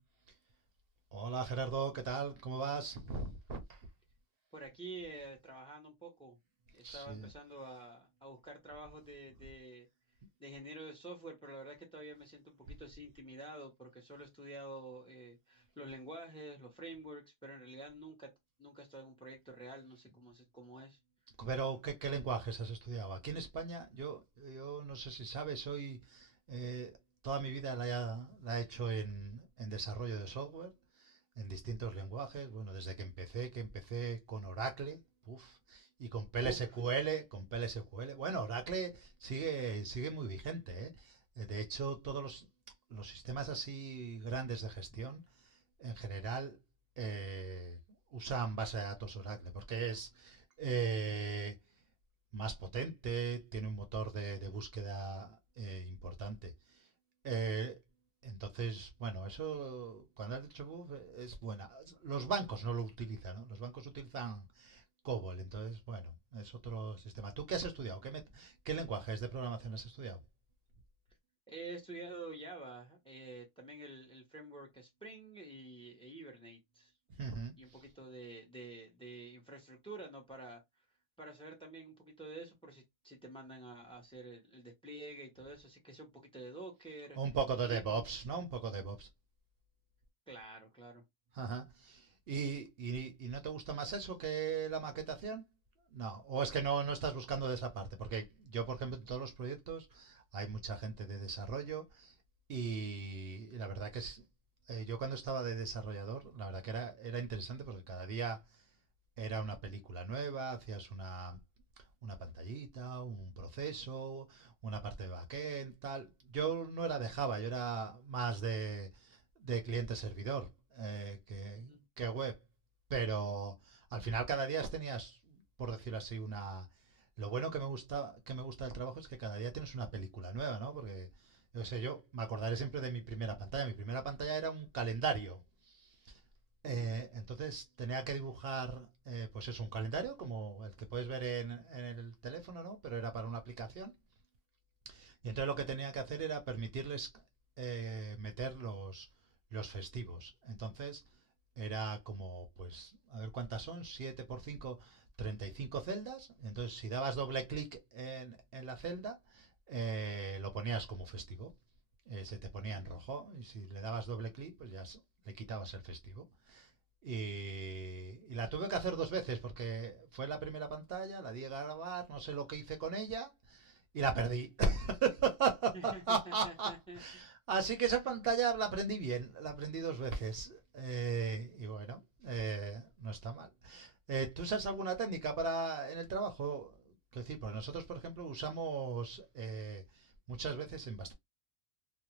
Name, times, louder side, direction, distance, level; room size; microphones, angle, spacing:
voice 1, 1.1-3.8 6.8-7.3 21.4-27.0 27.2-30.7 31.0-35.0 35.3-42.5 42.9-45.2 45.8-46.6 47.0-47.8 48.1-51.6 52.3-56.5 57.2-57.8 58.2-70.2 77.2-77.5 87.2-89.1 91.4-95.4 95.9-102.1 102.5-104.2 104.7-108.4 109.2-111.4 112.0-122.4 122.9-126.7 127.2-131.1 131.5-135.4 135.7-135.9 136.6-143.9 144.9-147.1 147.6-149.1 149.5-151.0 151.6-161.5 162.1-165.0 165.3-166.7 167.0-186.7 187.1-191.1, right 5 dB, 65° right, 0.8 m, -38 dB
voice 2, 4.5-6.4 6.7-9.9 10.4-18.3 18.6-21.0 36.4-36.6 44.9-45.0 71.5-76.9 77.6-80.6 81.2-87.2 87.6-88.0 90.3-91.0 121.5-121.8 136.7-136.9 162.7-163.0 175.7-177.0, right 2 dB, 5° left, 0.7 m, -49 dB
2.4 x 2.1 x 2.9 m
omnidirectional pair, 1.1 m